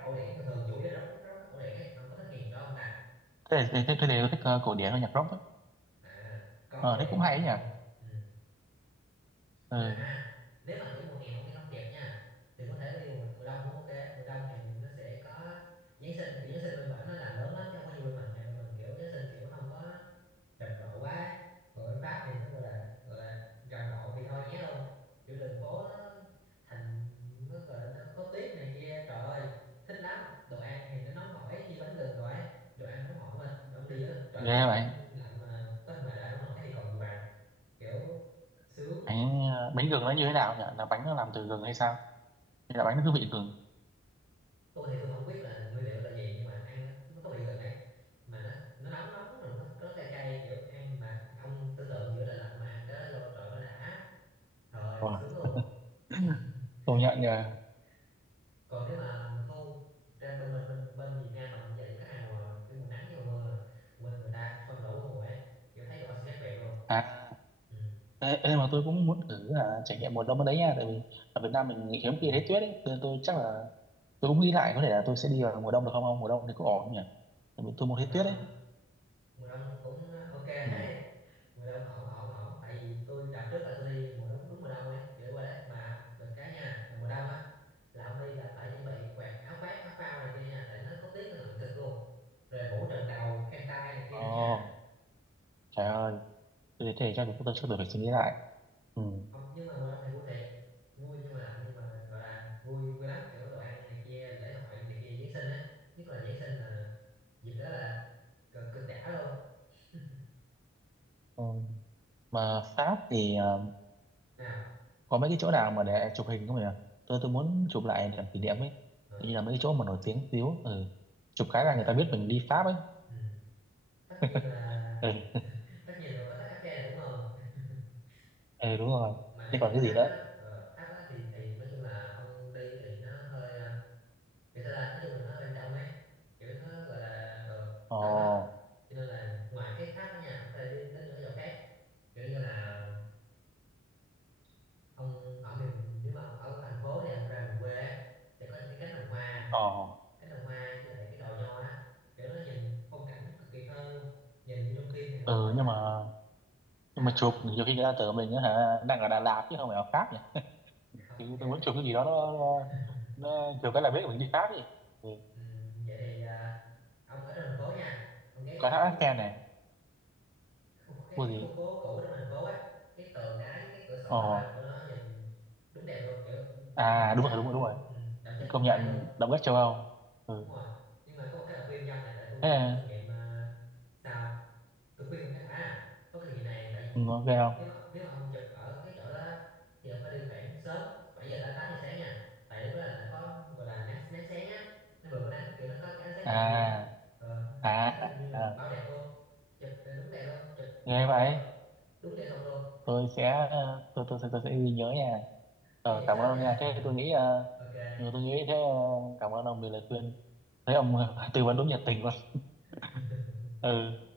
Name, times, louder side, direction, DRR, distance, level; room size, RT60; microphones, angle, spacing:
voice 1, 0.0-2.9 6.0-6.4 6.7-7.6 8.0-8.3 9.7-10.2 10.6-12.1 12.6-15.6 16.0-20.0 20.6-21.3 21.7-24.9 25.3-26.3 26.6-29.6 29.9-32.4 32.8-37.2 37.8-38.2 38.7-39.2 44.7-47.7 48.3-54.0 54.7-55.6 56.1-57.0 58.7-59.8 60.2-65.4 65.7-66.8 67.7-68.0 72.2-72.4 78.0-78.4 79.4-87.4 87.9-92.0 92.5-94.6 99.3-100.5 101.0-105.6 106.0-106.9 107.4-108.0 108.5-109.4 109.7-110.2 114.4-114.7 119.1-119.4 121.8-122.1 123.1-123.4 124.1-125.0 125.4-128.2 129.3-133.8 134.5-135.9 136.4-137.7 138.0-138.3 138.9-141.5 142.1-143.0 145.0-147.9 148.4-149.5 150.2-151.7 152.2-154.1 154.4-155.7 157.0-157.3 161.0-161.8 162.7-163.4 165.3-166.5 167.1-168.0 168.3-169.0 170.8-172.6 173.0-175.3 175.7-177.3 177.6-179.0 180.4-180.7 181.0-183.6 184.0-184.3 185.0-185.8 186.1-187.2 187.5-189.4 189.8-190.9 191.2-192.2 192.5-194.6 195.0-196.7 197.2-199.1 199.6-200.7 201.1-201.4 202.0-202.7 205.9-206.9 207.6-208.1 212.6-213.9, equal, 85° right, -7 dB, 5.7 m, -41 dB
voice 2, 3.5-5.4 6.8-7.6 9.7-10.0 34.4-34.9 39.1-42.0 42.7-43.5 55.0-55.2 56.1-56.4 56.9-57.6 66.9-67.3 68.2-73.7 74.2-77.1 77.6-78.4 80.7-80.8 94.1-94.7 95.7-96.2 96.8-98.3 99.0-99.3 111.4-111.8 112.3-113.7 115.1-116.8 117.1-118.7 119.2-120.9 121.4-122.8 124.2-124.4 125.0-125.4 128.6-129.2 129.5-130.1 137.9-138.5 149.5-149.9 155.3-156.1 157.0-160.4 160.9-162.7 163.2-164.7 165.0-165.2 168.6-169.3 171.2-171.4 174.1-174.4 176.8-177.7 178.5-179.9 180.3-180.5 182.4-182.8 187.0-187.6 196.3-196.9 197.6-198.6 200.9-201.4 202.9-205.2 205.8-207.5 208.0-210.1 210.7-212.4 212.8-212.9 213.6-214.0, right 2 dB, 15° right, 12 dB, 0.6 m, -30 dB
18.0 x 14.0 x 3.9 m, 0.99 s
head